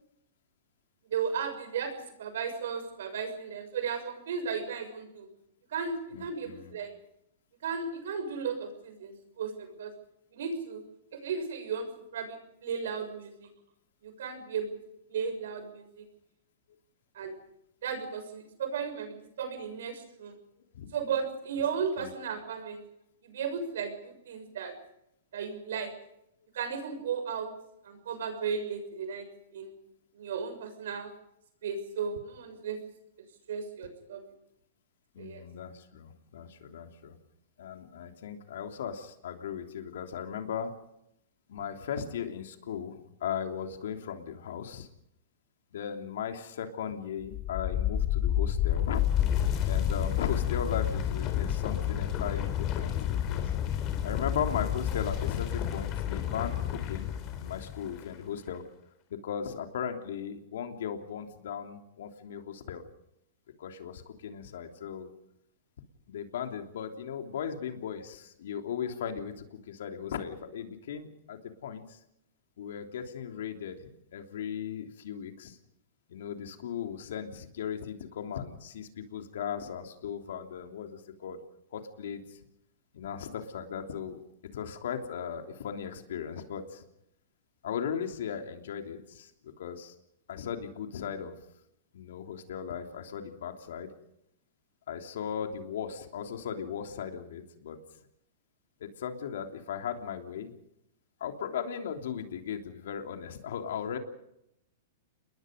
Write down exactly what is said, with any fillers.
They will have this, they have the supervisor supervising them. So there are some things that you can't even do. You can't you can't be able to like you can't you can't do a lot of things in school sef, because you need to, okay, if you say you want to probably play loud music, you can't be able to play loud music, and that's because it's probably might be disturbing the next room. So but in your own personal apartment, you'll be able to like do things that that you like. You can even go out and come back very late in the night in, in your own personal space. So no one is going to s- stress you or disturb you. So yes. Mm, that's true. That's true. That's true. And I think I also as- agree with you because I remember my first year in school, I was going from the house. Then my second year, I moved to the hostel, and um, hostel life is, is something entirely different. I remember my hostel at a certain point, they banned cooking in my school in the hostel because apparently one girl burnt down one female hostel because she was cooking inside. So they banned it. But you know, boys being boys, you always find a way to cook inside the hostel. In fact, it became at a point we were getting raided every few weeks. You know, the school will send security to come and seize people's gas and stove and uh, what's this thing called? Hot plates, you know, and stuff like that. So it was quite uh, a funny experience. But I would really say I enjoyed it because I saw the good side of you know hostel life. I saw the bad side. I saw the worst. I also saw the worst side of it, but it's something that if I had my way, I'll probably not do it again. To be very honest, I'll, I'll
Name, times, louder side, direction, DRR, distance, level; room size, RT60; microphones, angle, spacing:
voice 1, 1.1-5.3 5.7-6.9 7.6-9.9 10.3-10.8 11.2-13.5 14.0-14.7 15.1-16.0 17.1-17.4 17.8-20.4 20.9-22.8 23.2-24.7 25.3-25.9 26.5-27.5 27.8-29.3 29.5-29.7 30.1-31.1 31.6-32.8 33.5-34.2 35.2-35.4, right 6 dB, 75° right, 8 dB, 6.5 m, -35 dB
voice 2, 6.1-6.7 20.7-20.9 22.0-22.1 35.1-37.2 37.6-40.7 41.5-44.9 45.7-49.0 49.6-53.4 54.0-57.1 57.4-58.6 59.1-62.8 63.6-65.1 66.1-72.0 72.6-75.6 76.1-81.4 81.7-82.4 82.9-84.2 84.5-86.8 87.6-89.9 90.3-91.3 91.9-93.9 94.9-97.8 98.8-100.5 101.2-104.0, left 8 dB, 75° left, 5 dB, 3.2 m, -37 dB
sound 1, 47.2-58.0, left 10 dB, 35° left, 3.9 m, -30 dB
29.0 x 21.0 x 5.3 m, 0.79 s
hypercardioid pair, 135°, 0 cm